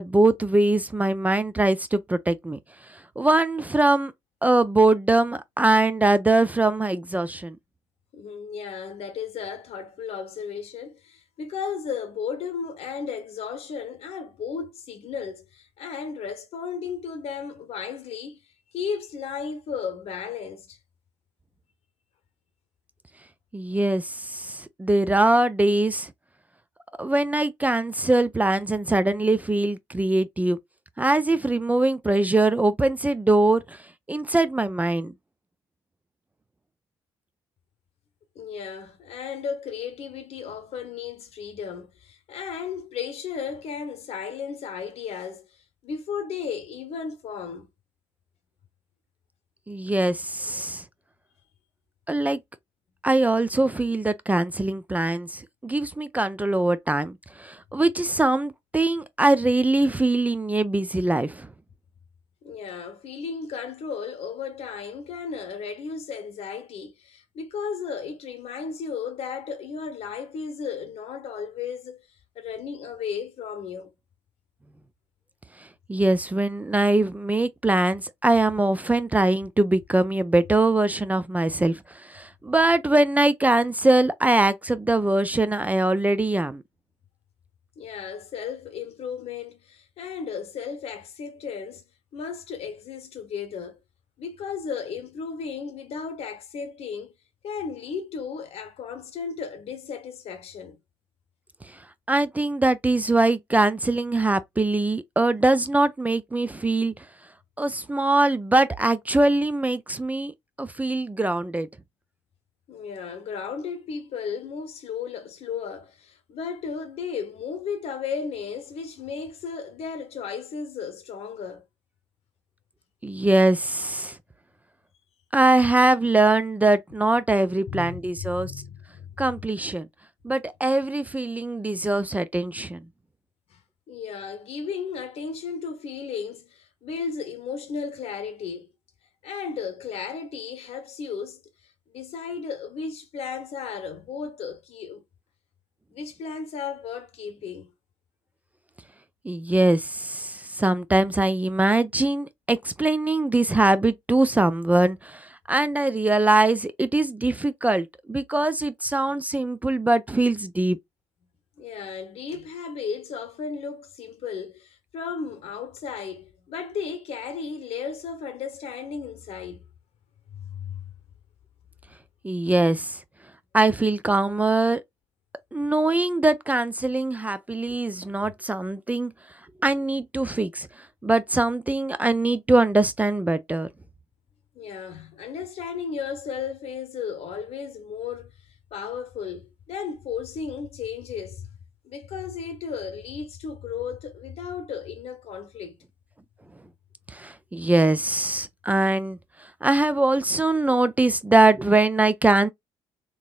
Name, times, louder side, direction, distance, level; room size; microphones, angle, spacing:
voice 1, 0.0-2.6 3.2-4.1 4.4-7.6 23.5-26.1 27.0-30.6 31.0-33.8 34.1-35.1 49.7-50.8 52.1-52.4 53.0-61.5 75.9-81.8 82.1-86.6 102.1-106.9 107.6-110.3 110.6-111.7 123.0-124.2 125.3-128.5 129.2-129.9 130.2-132.8 149.2-160.8 172.2-173.0 173.5-174.8 175.5-179.1 179.6-180.7 181.0-183.7 197.1-199.2 199.6-202.5, right 2 dB, 10° right, 0.4 m, -22 dB
voice 2, 8.1-18.4 18.7-20.8 38.3-45.5 45.8-47.7 62.4-72.0 72.4-73.9 87.8-91.8 92.1-93.8 94.2-97.1 97.4-100.8 112.7-121.6 127.7-129.1 133.5-133.6 133.9-138.7 139.2-141.4 141.9-145.0 145.9-147.7 161.6-169.6 170.3-170.8 184.5-191.5 191.8-195.8, left 6 dB, 50° left, 0.9 m, -34 dB
3.7 x 2.9 x 2.3 m
figure-of-eight pair, 50°, 13 cm